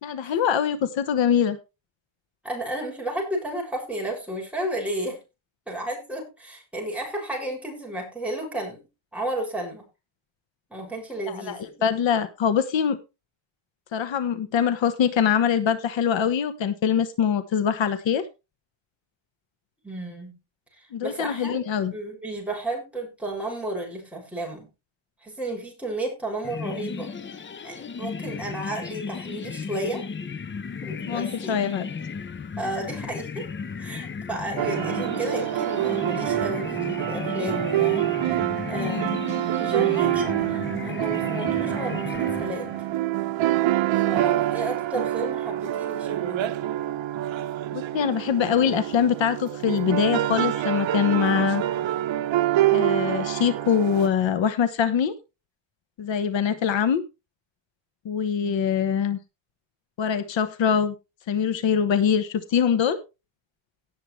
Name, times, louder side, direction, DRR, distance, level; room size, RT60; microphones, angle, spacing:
voice 1, 0.0-1.6 11.2-13.0 13.9-18.3 20.9-21.9 31.1-31.9 38.8-39.1 47.7-51.6 52.7-55.1 56.0-57.0 58.0-59.2 60.0-60.9 61.3-63.0, left 7 dB, 65° left, 12 dB, 1.3 m, -23 dB
voice 2, 2.4-5.2 5.7-8.8 9.1-9.9 10.7-11.7 19.8-20.4 20.7-21.6 21.9-24.7 25.2-27.1 27.6-30.0 30.8-31.7 32.6-33.5 33.8-38.4 38.7-39.2 39.6-42.7 43.9-46.6 58.4-58.6, right 1 dB, 5° right, -2 dB, 6.8 m, -33 dB
sound 1, 26.4-43.0, left 5 dB, 25° left, 0.6 m, -35 dB
sound 2, 34.6-54.1, right 14 dB, 70° right, 1.1 m, -26 dB
17.5 x 7.9 x 3.3 m, 0.27 s
cardioid pair, 165°, 48 cm